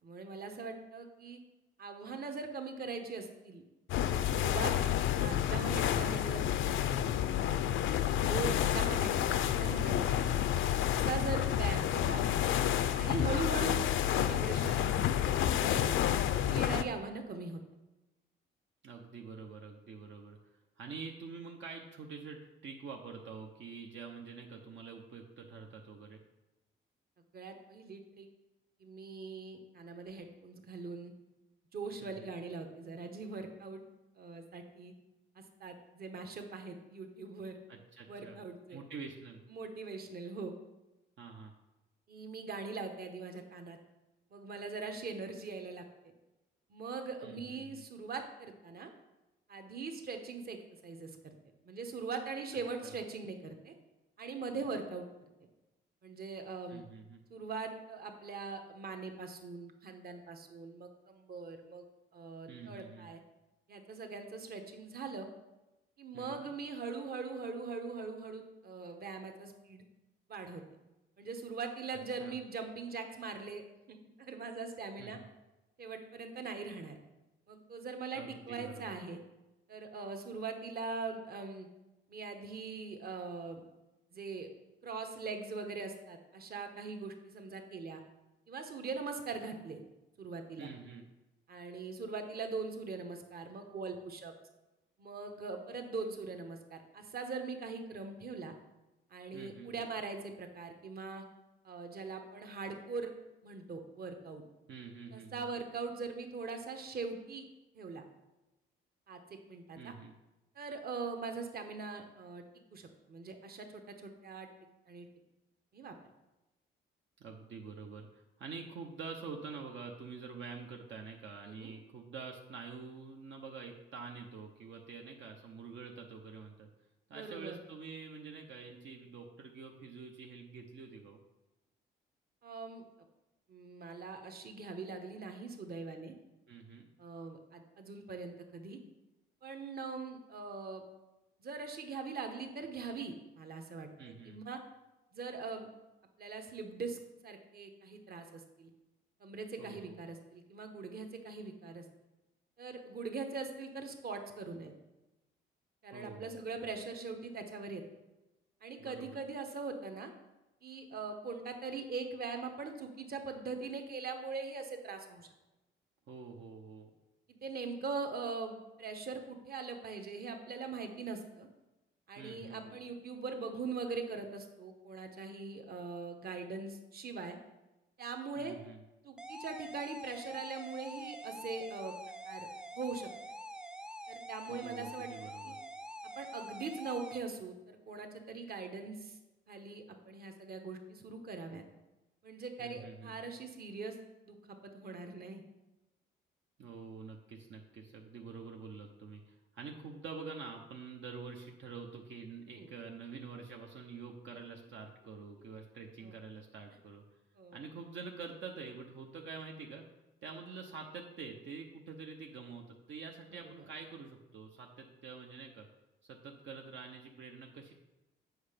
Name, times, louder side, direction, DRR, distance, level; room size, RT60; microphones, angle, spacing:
voice 1, 0.0-1.4 1.8-3.6 4.0-7.1 8.0-10.3 10.9-12.2 12.8-14.9 15.1-15.9 16.4-17.6 27.3-28.3 28.8-31.1 31.7-33.8 34.2-34.9 35.3-37.6 38.1-38.8 39.5-40.5 42.1-43.8 44.3-46.1 46.7-48.9 49.5-51.3 51.6-53.7 54.2-55.0 56.0-56.8 57.3-61.8 62.1-63.2 63.7-65.3 66.0-69.8 70.3-70.6 71.2-73.6 73.9-75.2 75.8-76.9 77.5-79.2 79.7-81.7 82.1-83.6 84.1-84.5 84.8-88.0 88.5-89.8 90.2-90.7 91.5-94.3 95.0-98.5 99.1-101.2 101.6-103.1 103.4-104.4 105.1-107.5 107.7-108.0 109.1-109.2 109.5-109.9 110.5-112.4 112.7-114.5 114.9-115.1 115.7-115.9 121.4-121.7 127.1-127.6 132.4-132.8 133.5-136.1 137.0-138.8 139.4-140.8 141.4-144.6 145.1-145.7 146.2-148.7 149.2-151.8 152.6-154.7 155.8-157.8 158.6-160.1 160.6-165.3 167.3-171.5 172.1-177.4 178.0-178.5 179.0-181.9 182.2-182.5 182.7-183.1 184.1-185.1 185.4-185.5 186.1-189.2 189.5-191.6 192.2-194.0 194.2-195.4 202.6-202.7 206.0-206.1 207.3-207.6 213.3-213.7, right 4 dB, 50° right, 5 dB, 1.2 m, -41 dB
sound 1, 3.9-16.8, left 10 dB, 80° left, 0.5 m, -30 dB
voice 2, 4.6-5.0 13.3-13.6 18.8-20.4 20.8-26.2 32.0-32.3 37.7-38.4 38.7-39.4 41.2-41.5 47.2-47.8 52.8-53.0 56.7-57.2 62.5-63.1 66.1-66.4 72.2-72.4 75.0-75.1 78.1-78.9 90.6-91.1 99.3-99.9 104.7-105.6 109.8-110.1 117.2-126.7 127.1-131.2 136.5-136.9 144.0-144.4 149.6-150.0 155.9-156.3 158.8-159.2 166.1-166.9 172.2-172.8 178.4-178.8 184.5-185.5 192.6-193.3 196.6-207.0 207.5-209.8 210.2-215.7 216.1-217.7, right 5 dB, 70° right, 1 dB, 1.0 m, -47 dB
sound 2, 179.2-187.2, right 1 dB, 5° right, 0.5 m, -46 dB
7.9 x 5.7 x 5.2 m, 1.0 s
cardioid pair, 90°, 20 cm